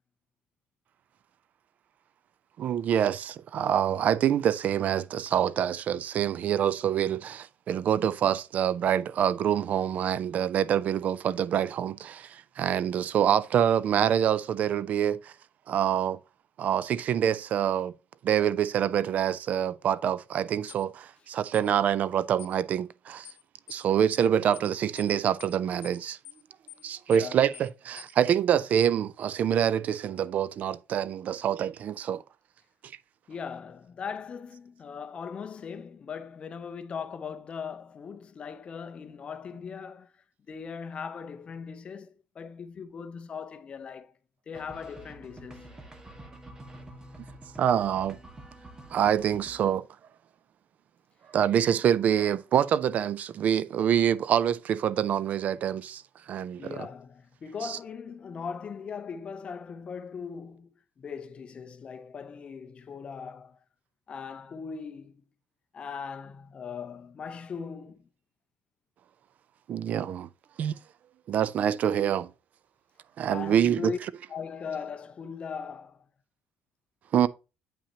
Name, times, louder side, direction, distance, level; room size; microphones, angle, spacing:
voice 1, 2.6-15.3 15.7-16.2 16.6-17.9 18.2-23.3 23.7-26.2 26.8-32.2 47.6-48.2 48.9-49.8 51.3-56.9 57.6-57.8 69.7-70.3 70.6-70.7 71.3-72.3 73.2-73.9 77.1-77.3, right 9 dB, 50° right, 0.4 m, -26 dB
sound 1, 20.7-20.8 21.5-21.7 22.4-22.6 23.2-23.4 23.7-23.8 24.1-24.3 24.5-24.7 25.0-25.1 25.4-25.6 25.8-26.0 26.2-26.4 26.7-26.8 27.1-27.3 27.5-27.7 28.0-28.1, left 17 dB, 85° left, 0.6 m, -47 dB
voice 2, 27.1-27.4 33.3-40.1 40.5-44.1 44.5-45.8 56.6-60.7 61.0-63.6 64.1-65.2 65.7-68.0 73.3-74.0 74.3-76.0, left 6 dB, 35° left, 0.7 m, -39 dB
sound 2, 44.5-49.7, right 1 dB, 20° right, 1.4 m, -48 dB
8.6 x 5.7 x 2.8 m
cardioid pair, 140°, 3 cm